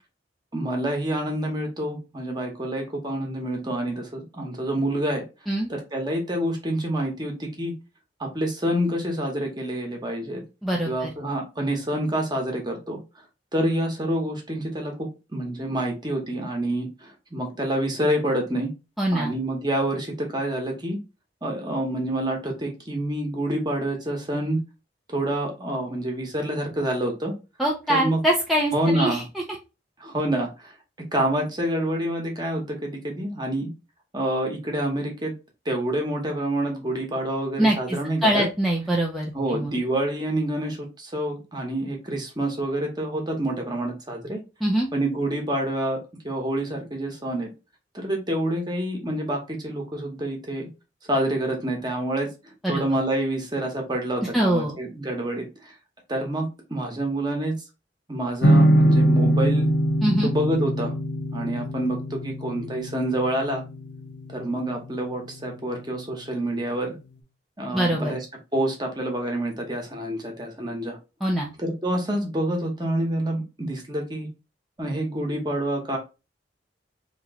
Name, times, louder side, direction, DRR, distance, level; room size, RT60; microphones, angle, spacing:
voice 1, 0.5-5.2 5.7-7.7 8.2-10.4 10.9-13.0 13.5-18.7 19.1-21.0 21.4-24.6 25.1-27.3 27.9-28.2 28.7-29.2 30.0-30.7 31.1-33.7 34.1-35.3 35.6-38.5 39.3-44.4 44.9-46.0 46.2-47.5 47.9-50.7 51.1-55.7 56.1-57.5 58.1-59.7 60.2-61.0 61.3-63.6 64.3-67.0 67.6-68.2 68.5-71.0 71.6-74.3 74.8-76.0, right 1 dB, 25° right, 1 dB, 1.1 m, -27 dB
voice 2, 10.6-11.1 19.0-19.3 27.6-29.4 37.6-39.7 44.6-44.9 52.6-52.8 54.3-54.8 60.0-60.3 67.7-68.1 71.2-71.5, right 1 dB, ahead, -3 dB, 0.5 m, -24 dB
sound 1, 58.4-65.6, right 1 dB, 70° left, 0.7 m, -23 dB
3.1 x 3.0 x 3.6 m, 0.28 s
head